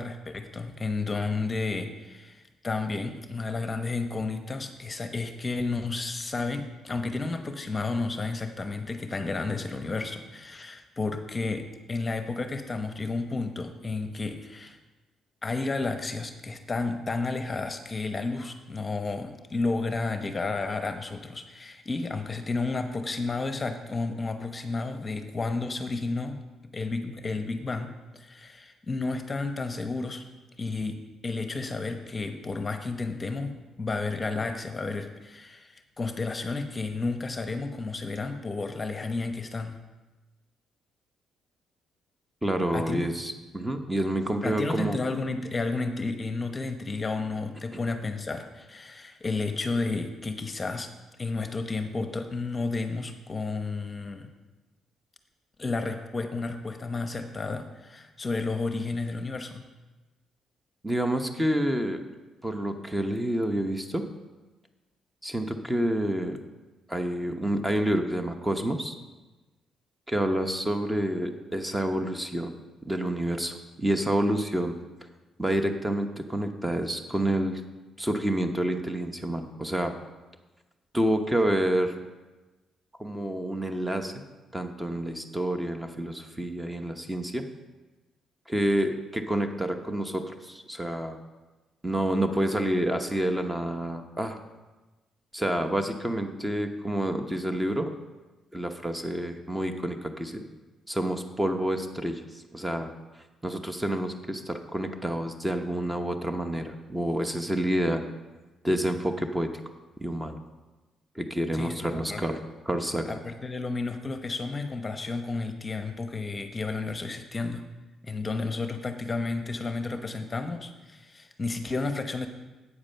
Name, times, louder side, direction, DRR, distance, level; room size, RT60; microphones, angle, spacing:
voice 1, 0.0-14.8 15.4-26.4 26.7-30.2 30.6-39.8 42.7-43.2 44.4-50.9 51.2-54.3 55.6-59.7 111.5-112.2 113.1-117.6 118.1-122.3, left 3 dB, 25° left, 7 dB, 0.9 m, -32 dB
voice 2, 42.4-45.0 60.8-62.0 62.4-64.0 65.2-66.4 66.9-69.0 70.1-72.5 72.9-74.7 75.4-77.6 78.0-79.9 80.9-81.9 83.0-84.1 84.5-87.4 88.5-91.2 91.8-94.4 95.3-97.9 98.5-100.4 100.9-102.9 103.4-108.1 108.6-109.5 110.0-110.4 111.1-112.4 112.7-113.2, right 1 dB, 10° right, 7 dB, 0.9 m, -28 dB
8.6 x 8.2 x 5.7 m, 1.2 s
cardioid pair, 90°, 0 cm